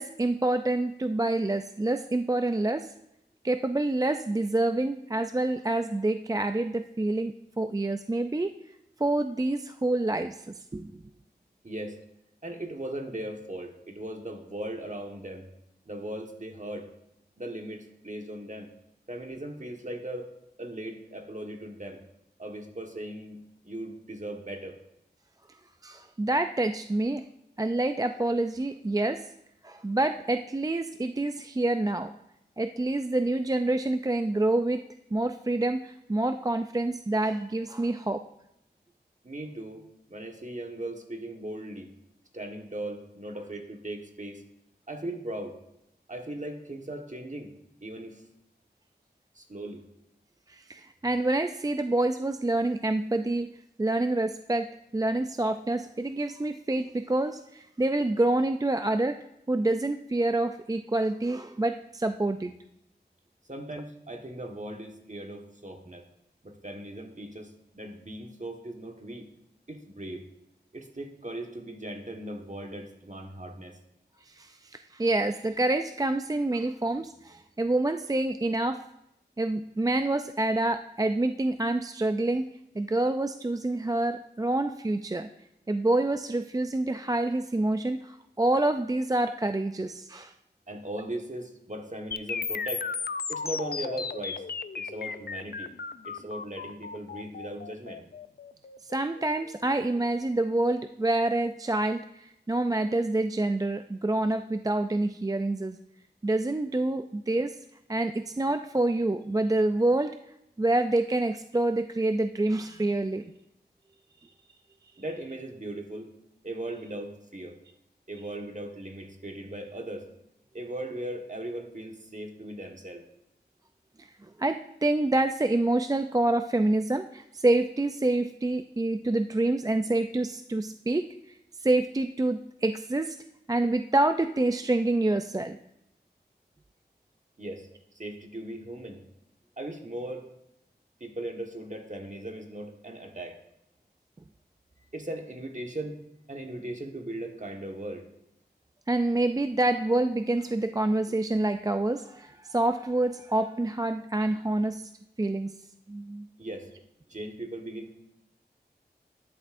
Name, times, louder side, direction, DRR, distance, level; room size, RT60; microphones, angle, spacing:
voice 1, 0.0-2.9 3.4-8.6 9.0-11.0 25.8-27.3 27.6-29.3 29.6-32.1 32.6-34.8 35.1-38.2 50.5-53.5 53.8-62.6 74.2-78.8 79.4-85.3 85.7-90.3 98.8-105.8 106.2-107.6 107.9-110.2 110.6-113.2 124.0-124.1 124.4-133.2 133.5-135.6 148.9-154.9 155.2-155.5 155.9-156.3, right 2 dB, 20° right, 8 dB, 0.3 m, -27 dB
voice 2, 11.6-12.0 12.4-15.5 15.8-16.9 17.4-18.7 19.1-20.3 20.6-22.0 22.4-24.8 39.2-41.9 42.3-44.4 44.9-45.6 46.1-47.5 47.8-48.2 49.3-49.8 63.4-66.1 66.4-69.2 69.7-70.3 70.7-73.8 90.7-92.9 93.3-94.4 94.7-95.7 96.0-98.0 115.0-116.1 116.4-117.6 118.1-120.1 120.5-123.0 137.4-137.7 137.9-139.0 139.6-140.3 141.0-143.4 144.9-146.0 146.3-148.1 156.4-156.7 157.1-158.0, right 1 dB, 45° right, 3 dB, 1.4 m, -38 dB
sound 1, 92.1-100.1, left 5 dB, 65° left, 0.4 m, -35 dB
12.0 x 10.5 x 2.5 m, 0.83 s
wide cardioid pair, 50°, 17 cm